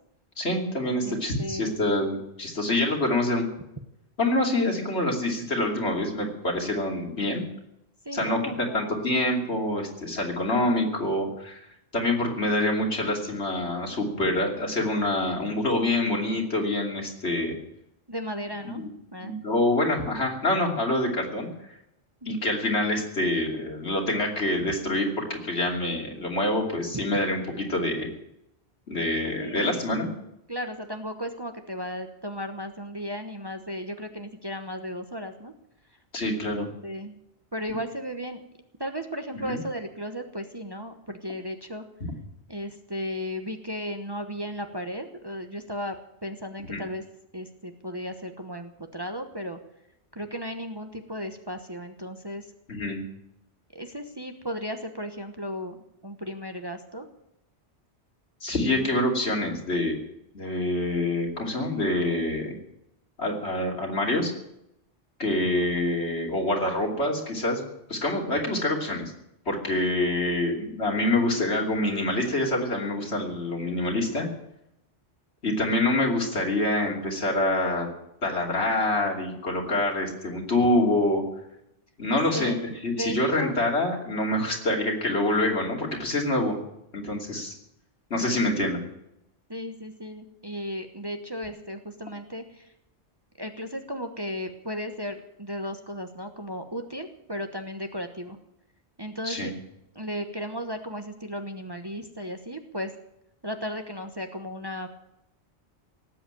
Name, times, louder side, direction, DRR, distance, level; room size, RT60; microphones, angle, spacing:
voice 1, 0.4-3.5 4.2-7.4 8.1-11.6 11.9-17.6 18.6-18.9 19.2-21.5 22.3-28.1 28.9-30.1 36.1-36.7 37.7-37.8 39.4-39.6 42.0-42.1 46.6-46.8 52.7-53.0 58.4-60.0 60.3-62.5 63.2-64.3 65.2-67.6 67.9-69.1 69.5-74.3 75.4-77.9 78.2-81.2 82.0-86.6 86.9-87.5 88.1-88.8 99.2-99.5, left 1 dB, 70° left, 0 dB, 3.2 m, -26 dB
voice 2, 1.0-1.8 8.0-8.9 18.1-18.8 19.1-19.3 22.3-22.5 26.9-27.0 29.4-30.2 30.5-35.5 36.4-37.2 37.5-38.4 38.8-41.8 42.5-47.0 47.3-49.6 50.1-52.4 53.7-55.8 56.0-57.1 58.5-59.0 82.3-82.6 82.9-83.5 89.5-92.7 93.4-98.4 99.0-99.5 99.9-102.9 103.4-104.9, equal, 20° right, 5 dB, 1.1 m, -35 dB
18.0 x 8.0 x 8.9 m, 0.82 s
omnidirectional pair, 1.2 m